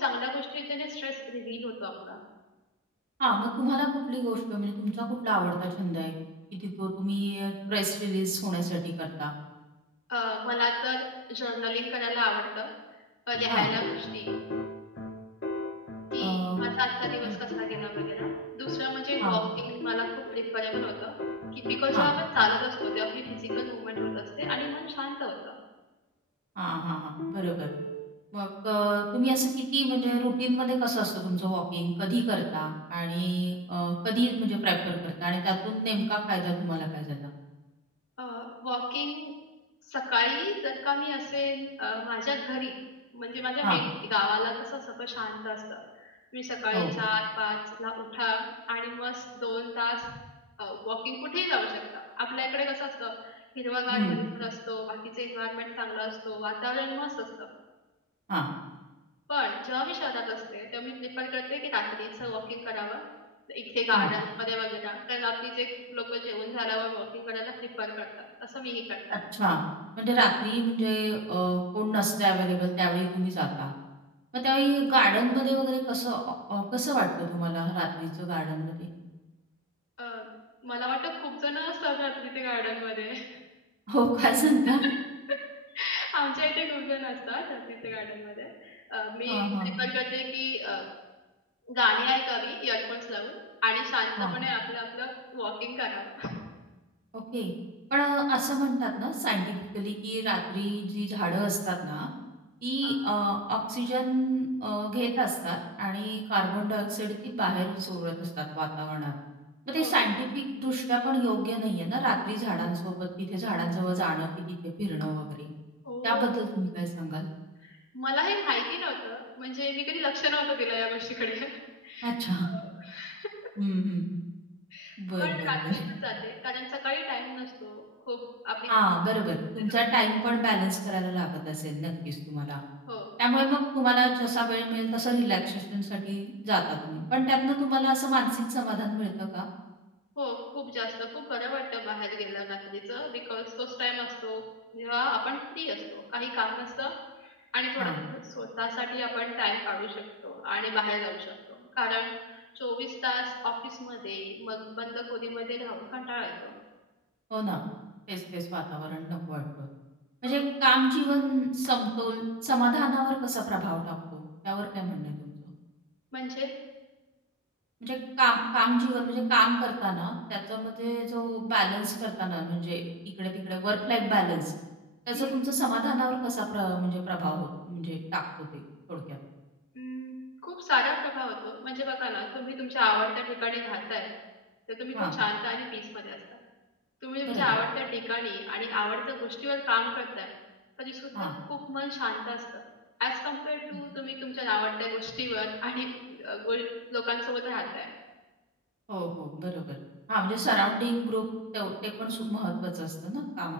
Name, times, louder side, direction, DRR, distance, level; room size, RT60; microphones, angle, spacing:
voice 1, 0.0-2.2 10.1-12.7 13.3-14.3 16.1-21.1 21.5-25.5 38.2-39.3 39.9-42.8 43.1-50.0 50.6-54.0 54.3-57.5 59.3-63.0 63.5-69.0 80.0-80.3 80.6-83.4 85.3-85.4 85.7-90.8 91.7-93.4 93.6-96.3 102.8-103.0 109.8-110.0 115.8-116.3 117.6-121.6 121.8-122.1 122.4-123.3 124.7-125.6 126.0-128.7 132.9-133.1 140.2-144.4 144.7-146.9 147.2-156.5 160.2-160.3 166.1-166.5 175.1-175.3 179.7-180.1 180.4-184.1 184.7-186.2 187.0-190.3 190.8-192.6 193.0-197.9, left 3 dB, 85° left, -3 dB, 4.2 m, -32 dB
voice 2, 3.2-6.1 6.6-9.3 13.5-13.7 16.2-16.6 17.2-17.4 19.2-19.4 21.9-22.1 26.6-27.7 28.3-37.2 43.6-43.8 46.7-46.9 53.9-54.1 58.3-58.5 63.9-64.1 69.1-69.6 70.0-73.7 74.3-76.2 76.5-78.9 83.9-84.8 89.3-89.7 94.2-94.3 97.3-97.5 97.9-102.1 102.6-109.1 109.7-115.5 116.0-117.3 122.0-122.5 123.6-124.2 125.0-125.8 128.7-132.6 133.2-139.5 147.8-148.0 157.3-157.6 158.1-159.7 160.2-165.5 167.8-172.8 173.2-174.5 175.1-178.2 178.5-178.6 178.9-179.2 184.9-185.1 187.2-187.4 191.1-191.3 198.9-199.8 200.1-201.2 201.5-203.5, right 1 dB, 45° right, -2 dB, 2.7 m, -28 dB
sound 1, 13.3-25.0 27.2-28.0, left 1 dB, 55° left, 1.2 m, -36 dB
19.0 x 15.5 x 2.7 m, 1.1 s
head